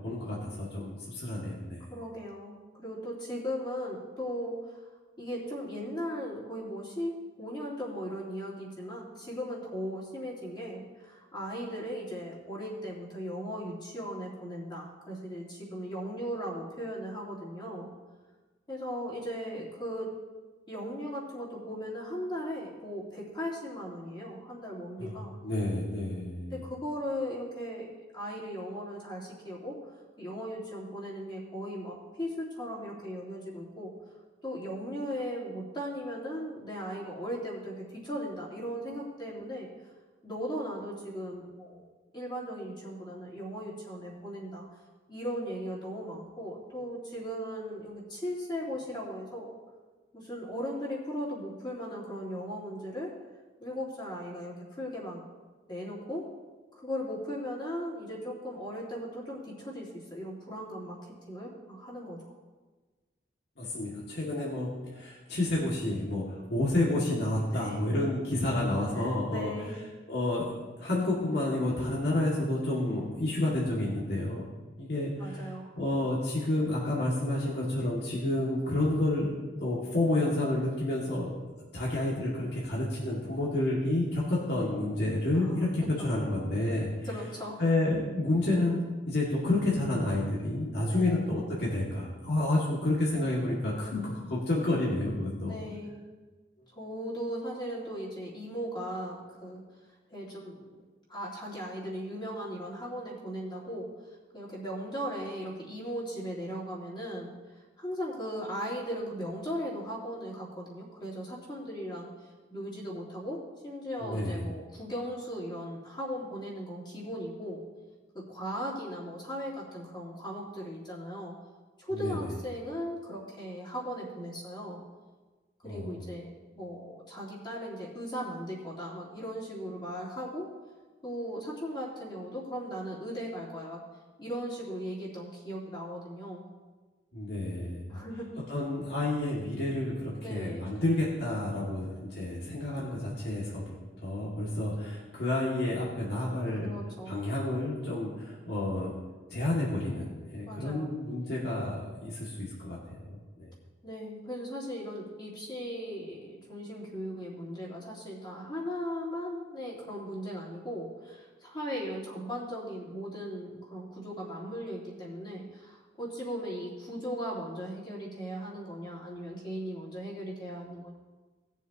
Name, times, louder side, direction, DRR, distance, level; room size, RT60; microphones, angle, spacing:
voice 1, 0.0-1.9 25.0-25.1 25.4-26.6 63.6-69.5 70.1-74.5 74.8-79.3 79.6-81.3 81.7-86.9 87.6-95.5 114.0-114.5 121.9-122.3 125.7-126.0 137.1-138.0 138.5-146.7 147.1-148.9 149.3-152.8 153.0-153.5, left 1 dB, 70° left, -5 dB, 2.3 m, -30 dB
voice 2, 1.9-4.8 5.2-17.9 18.7-20.1 20.7-25.4 26.5-33.9 34.4-39.7 40.2-41.8 42.1-44.6 45.1-49.5 50.1-53.1 53.6-55.2 55.7-56.3 56.8-62.3 67.5-68.1 69.0-69.7 75.2-75.8 85.3-86.1 87.0-87.6 90.8-91.2 95.5-96.0 96.7-99.6 100.1-100.7 101.1-103.9 104.3-112.1 112.5-117.6 118.1-121.3 121.8-124.8 125.6-126.3 126.6-130.5 131.0-133.8 134.2-136.4 137.9-138.3 140.2-140.7 146.6-147.2 150.5-150.9 153.8-170.9, equal, 25° left, -6 dB, 3.5 m, -38 dB
19.5 x 7.0 x 3.0 m, 1.3 s
head